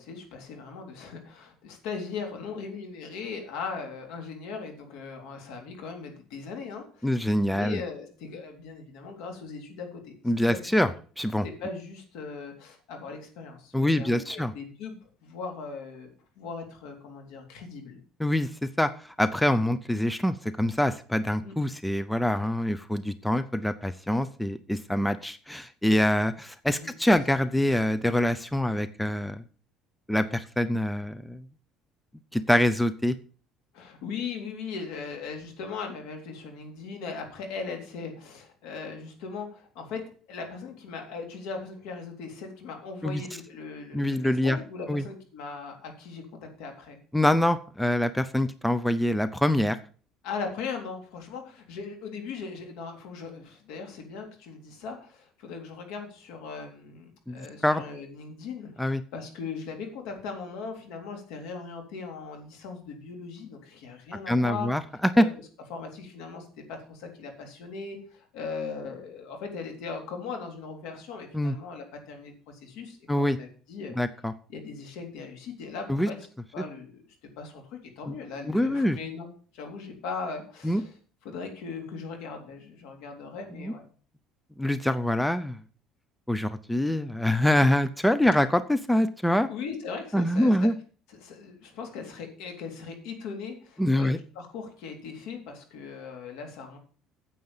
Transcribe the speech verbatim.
Tu sais, je passais vraiment de de stagiaire non rémunéré à, heu, ingénieur et donc heu, ouais, ça a mis quand même des des années, hein et Génial. heu, c'était gue bien évidemment grâce aux études à côté. C'est Bien pas sûr, juste puis bon c'était pas juste, heu, avoir l'expérience. Il Oui, fallait bien vraiment sûr. les deux pour pouvoir, heu, pouvoir être, heu, comment dire? Crédible. Oui, c'est ça. Après on monte les échelons, c'est comme ça, c'est pas d'un Mmh. coup, c'est voilà, hein, il faut du temps, il faut de la patience et et ça matche et heu, est-ce que Mmh. tu as gardé, heu, des relations avec, heu, la personne, heu, qui t'a réseauté? Oui, oui, oui, heu heu, justement, elle m'avait ajouté sur LinkedIn. Après elle, elle s'est, heu, justement en fait, la personne qui m'a heu, tu veux dire la personne qui m'a réseauté, celle qui m'a Oui, envoyé le le le oui, le le lien, message ou la oui. personne qui m'a à qui j'ai contacté après? Non, non, heu, la personne qui t'a envoyé la première. Ah la première non, franchement, j'ai au début, j'ai j'ai non, faut que je d'ailleurs, c'est bien que tu me dises ça. Faudrait que je regarde sur, hem, heu, sur, Discord? heu, LinkedIn Ah oui. parce que je l'avais contactée à un moment, finalement, elle s'était réorientée en licence de biologie, donc il y a rien à Rien à voir, voir. heu, parce qu'informatique, finalement, c'était pas trop ça qui la passionnait. Heu, en fait, elle était, heu, comme moi dans une reconversion mais Mmh. finalement, elle a pas terminé le processus et comme on Oui, avait dit, heu, d'accord. il y a des échecs, des réussites et là, pour Oui, elle, tout à c'était fait. pas le c'était pas son truc et tant Mmh. mieux. Là, elle Oui, fait oui. mais non, j'avoue, j'ai pas, heu, Mmh. faudrait que que je regarde, beh, je je regarderai mais Mmh. ouais. Lui dire: «Voilà, aujourd'hui» tu vois? Lui raconter ça, tu vois? Oui, c'est vrai que ça ça ça ça ça je pense qu'elle serait é qu'elle serait étonnée, N heu, oui. du parcours qui a été fait parce que, heu, là, ça remonte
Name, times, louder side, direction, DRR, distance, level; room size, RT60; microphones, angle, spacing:
voice 1, 0.0-7.1 7.5-10.1 10.5-10.6 11.4-14.9 15.2-16.1 16.4-18.0 21.4-21.5 26.8-26.9 33.7-40.0 40.3-47.0 50.2-64.7 65.1-65.3 65.7-73.9 74.5-76.3 76.5-77.0 77.4-79.3 79.5-81.0 81.2-83.9 89.5-90.7 91.1-96.8, left 5 dB, 80° left, 4 dB, 3.5 m, -39 dB
voice 2, 7.0-7.8 10.2-11.4 13.7-14.5 18.2-29.4 30.1-31.4 32.3-33.1 43.0-43.2 43.9-44.6 44.9-45.0 47.1-49.8 57.3-57.8 58.8-59.0 64.3-65.2 71.3-71.6 73.1-73.4 74.0-74.3 75.9-76.1 78.0-78.1 78.4-79.0 80.6-80.8 83.6-83.7 84.6-85.6 86.3-89.5 90.1-90.7 93.8-94.2, left 1 dB, 5° left, 13 dB, 0.5 m, -25 dB
9.5 x 7.7 x 7.2 m, 0.41 s
cardioid pair, 175°, 0 cm